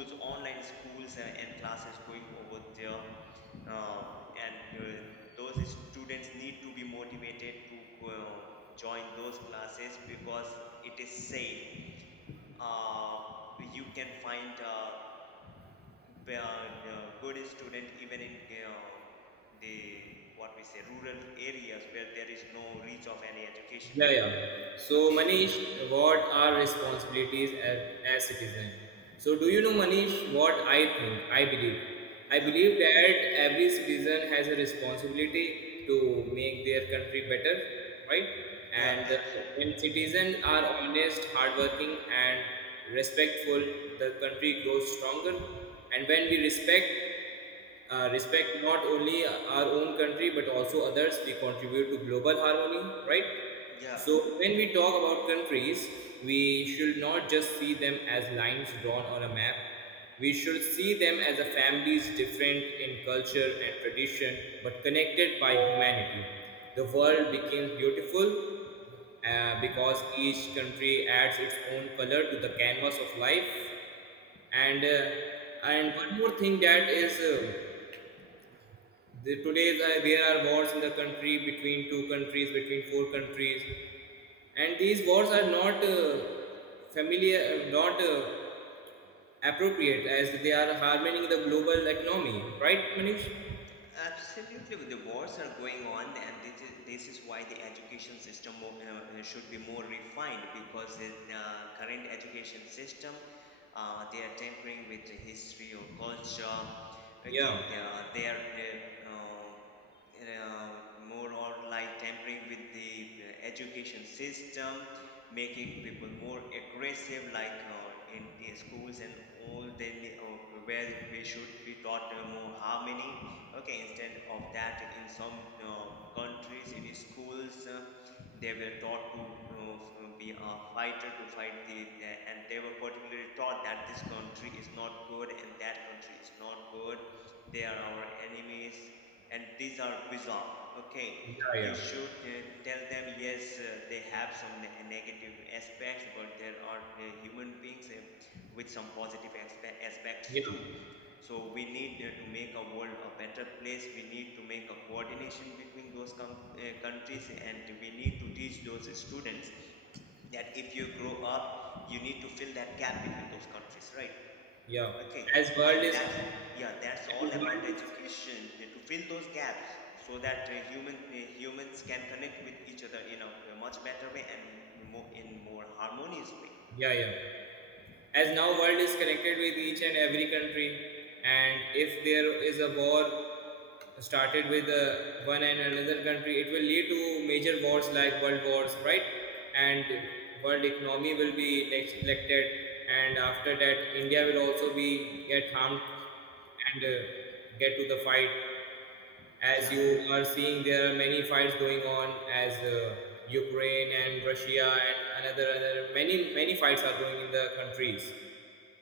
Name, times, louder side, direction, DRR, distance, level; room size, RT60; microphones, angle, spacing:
voice 1, 0.0-5.0 5.3-8.5 8.8-13.2 13.6-15.0 15.4-15.5 16.2-19.0 19.6-24.0 24.9-25.2 29.1-29.2 32.3-32.5 38.7-39.5 53.7-54.0 69.6-69.7 78.2-78.3 93.9-109.6 109.9-138.9 139.3-141.1 141.6-150.7 151.2-159.7 160.2-164.1 165.1-165.3 165.7-176.5 194.2-194.3 199.2-199.3 199.6-199.8, left 4 dB, 35° left, 5 dB, 1.0 m, -42 dB
voice 2, 23.9-24.4 24.8-28.7 29.2-31.8 32.3-35.6 35.9-37.6 38.1-38.3 38.7-42.5 42.9-43.7 44.0-45.5 45.9-46.9 47.9-53.3 54.1-55.9 56.2-59.6 60.2-66.3 66.8-68.4 69.2-73.5 74.5-75.1 75.6-77.5 79.2-83.6 84.6-86.2 86.9-88.3 89.4-93.6 107.3-107.6 141.4-141.8 150.3-150.4 164.7-164.9 165.3-166.0 167.2-167.6 176.8-177.1 178.1-180.8 181.2-183.1 184.0-189.1 189.5-190.1 190.4-192.5 192.9-195.8 196.6-197.1 197.6-198.3 199.4-203.0 203.3-208.1, right 6 dB, 30° right, 7 dB, 0.5 m, -29 dB
10.5 x 9.1 x 3.3 m, 2.8 s
figure-of-eight pair, 40°, 32 cm